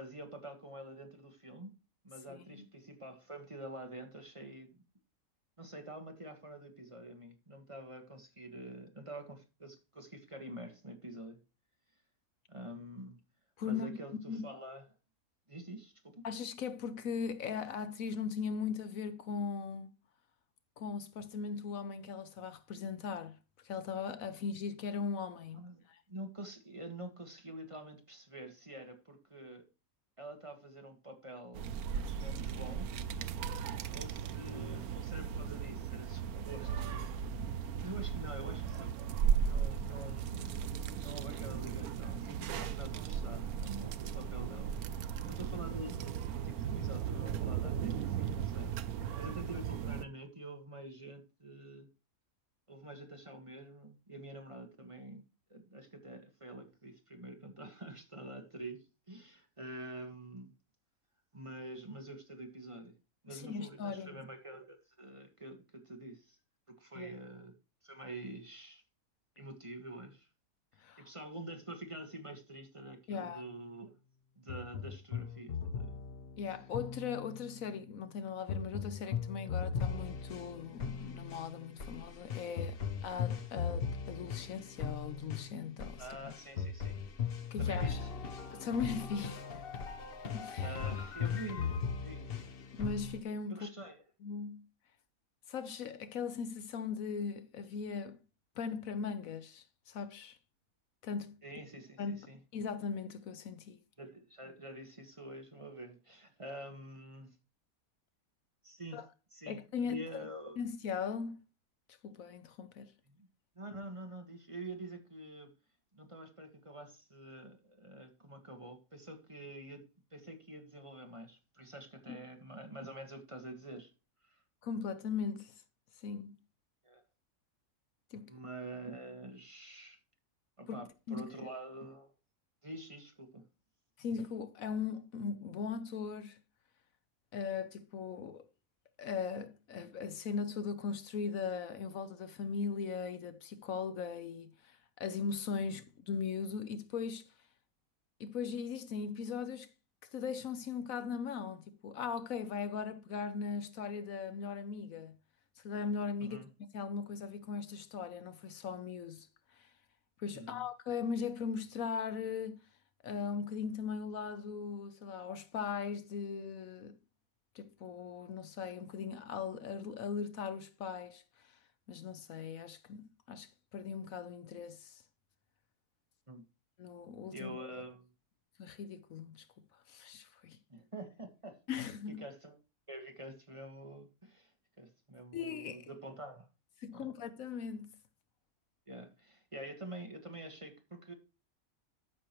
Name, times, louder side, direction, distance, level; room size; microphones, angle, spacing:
voice 1, 0.0-1.7 2.0-4.8 5.6-11.4 12.5-13.2 13.6-14.8 15.5-16.3 25.5-29.6 30.2-31.7 32.1-32.9 33.5-37.1 37.5-40.7 41.0-44.8 45.3-48.7 49.2-51.9 52.7-55.2 55.5-60.5 61.3-62.9 63.2-66.4 66.7-67.5 67.8-68.8 69.4-70.3 71.0-73.9 74.4-76.0 86.0-87.0 87.6-88.3 90.6-92.4 93.5-94.0 101.4-102.4 104.0-107.3 108.6-109.0 109.3-109.6 109.8-110.6 113.1-113.3 113.6-115.5 115.9-123.9 124.3-124.4 126.8-127.0 128.3-130.0 130.6-132.1 132.6-133.4 145.7-145.8 156.2-156.5 160.3-160.6 176.3-176.4 177.3-178.1 180.7-181.6 182.2-182.6 182.9-184.5 184.8-186.5 186.9-187.1 188.9-191.1, right 1 dB, 20° right, 1.6 m, -47 dB
voice 2, 13.6-14.5 16.2-19.9 20.8-23.4 23.6-25.6 25.9-26.0 63.3-64.2 66.9-67.1 70.8-71.1 73.1-73.4 76.4-86.3 87.5-88.0 88.5-89.4 90.3-90.7 92.7-93.7 94.2-94.7 95.5-98.2 98.6-100.4 101.0-101.4 102.0-102.2 102.5-103.8 108.9-109.1 109.5-110.2 110.6-111.4 112.0-112.9 122.1-122.2 124.6-125.6 126.0-126.4 128.1-128.3 130.7-130.8 131.1-131.2 134.0-136.4 137.3-138.4 139.0-147.3 148.2-149.7 150.1-155.2 155.6-156.4 156.7-159.3 159.6-159.7 160.2-162.6 163.0-167.0 167.5-171.6 171.9-175.0 176.8-177.5 178.6-179.5 179.7-180.6 181.7-182.2 185.3-185.8 186.8-187.9, left 6 dB, 70° left, 1.1 m, -39 dB
sound 1, 31.5-50.0, right 8 dB, 85° right, 1.1 m, -36 dB
sound 2, 74.5-77.6 78.5-93.2, left 6 dB, 45° left, 1.0 m, -38 dB
13.5 x 6.2 x 3.0 m
omnidirectional pair, 1.5 m